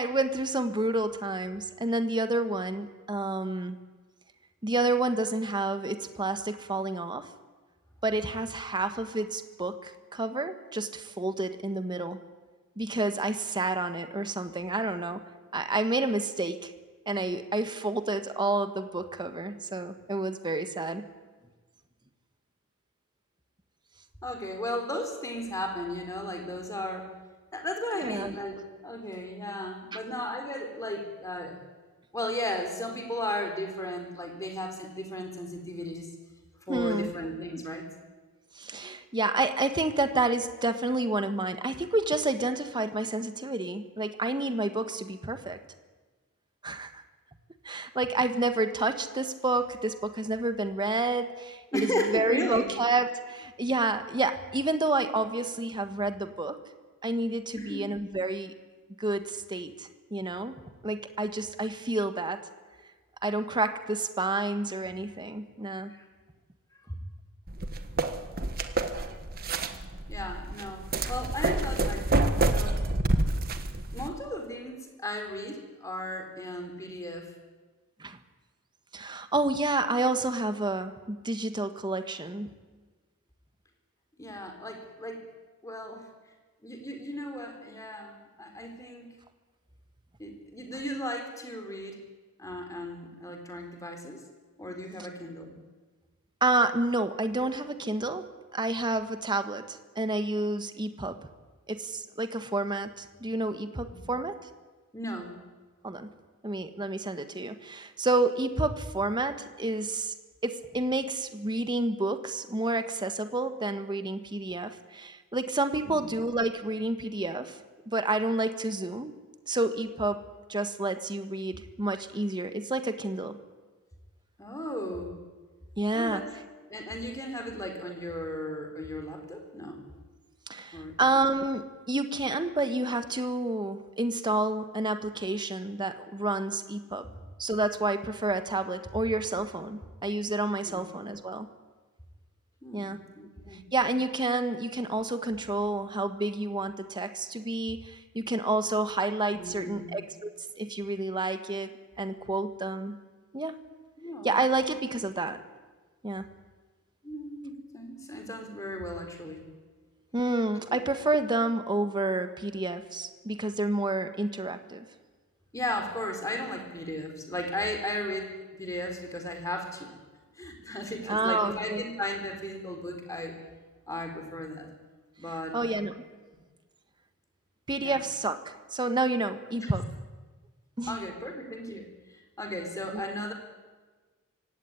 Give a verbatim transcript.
I went through some brutal times, and then the other one, um, the other one doesn't have its plastic falling off, but it has half of its book cover just folded in the middle because I sat on it or something. I don't know. I, I made a mistake and I, I folded all of the book cover, so it was very sad. Okay, well, those things happen, you know, like those are. that- That's what I Yeah. mean. Like, okay, yeah, but no, I get like, uh, well, yeah, some people are different. Like they have sen- different sensitivities for Hmm. different things, right? Yeah, I, I think that that is definitely one of mine. I think we just identified my sensitivity. Like, I need my books to be perfect. Like, I've never touched this book. This book has never been read. It is very well Really? kept. Yeah, yeah. Even though I obviously have read the book, I need it to be in a very good state, you know? Like, I just, I feel that. I don't crack the spines or anything. No. Yeah, no. Well, I am not like that. So most of the things I read are in P D F. Oh, yeah, I also have a digital collection. Yeah, like like well, you you, you know what? Yeah, I, I think. You, do you like to read uh, on electronic devices, or do you have a Kindle? Uh, no, I don't have a Kindle. I have a tablet and I use EPUB. It's like a format. Do you know EPUB format? No. Hold on. Let me let me send it to you. So EPUB format is it's it makes reading books more accessible than reading P D F. Like some people do like reading P D F, but I don't like to zoom. So EPUB just lets you read much easier. It's like a Kindle. Oh, oh, Yeah. that's and, and you can have it like on your on your laptop? No, or Um, you can, but you have to install an application that runs EPUB. So that's why I prefer a tablet or your cell phone. I use it on my cell phone as well. Yeah. hmm, okay. Yeah, and you can you can also control how big you want the text to be. You can also highlight certain Mm. excerpts if you really like it and quote them. Yeah. Yeah, I Oh, like it because of that. Yeah. mm, it sounds it sounds very well actually. Hmm, I prefer them over P D Fs because they're more interactive. Yeah, of course. I don't like P D Fs. Like I, I read P D Fs because I have to. Because like Ah, if I okay. didn't find the physical book, I I prefer that. But Oh yeah, no. P D Fs yeah. suck. So now you know, EPUB. Okay, perfect. Thank you. Okay, so another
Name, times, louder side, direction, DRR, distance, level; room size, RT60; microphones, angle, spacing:
voice 1, 0.0-3.8 4.6-7.3 8.0-12.2 12.8-15.2 15.5-16.7 17.1-21.0 27.9-28.3 36.7-37.1 38.5-45.6 46.6-47.0 47.6-56.6 57.0-58.5 59.0-60.5 60.8-62.4 63.2-65.9 78.0-78.2 78.9-82.5 96.4-101.2 101.7-104.4 105.8-106.1 106.4-110.1 110.4-117.6 117.9-119.1 119.5-120.2 120.5-123.4 125.8-126.2 130.5-137.1 137.4-141.5 142.7-143.0 143.5-151.7 152.0-153.0 153.3-153.5 154.2-155.4 156.0-156.2 160.1-164.9 171.1-171.8 175.5-175.9 177.7-179.8 180.8-181.0 182.9-183.0, right 2 dB, 20° right, 10 dB, 1.5 m, -29 dB
voice 2, 24.2-27.1 27.5-31.6 32.1-36.1 36.7-37.9 51.7-52.7 57.5-57.9 65.9-66.0 70.1-72.8 73.9-77.3 84.2-85.2 85.6-86.1 86.6-89.1 90.2-92.0 92.4-94.2 94.6-95.6 103.9-104.1 104.9-105.4 115.7-116.1 124.4-125.2 125.9-126.3 126.7-129.9 130.7-131.1 140.5-140.8 142.6-143.6 149.3-149.9 154.0-154.4 157.0-159.4 165.5-169.9 170.4-173.4 173.9-174.7 175.2-175.6 177.8-178.0 179.5-179.7 180.9-183.3, left 1 dB, 15° left, 4 dB, 4.0 m, -35 dB
sound 1, 67.5-74.1, right 2 dB, 45° right, 1.6 m, -28 dB
23.5 x 17.0 x 9.9 m, 1.3 s
head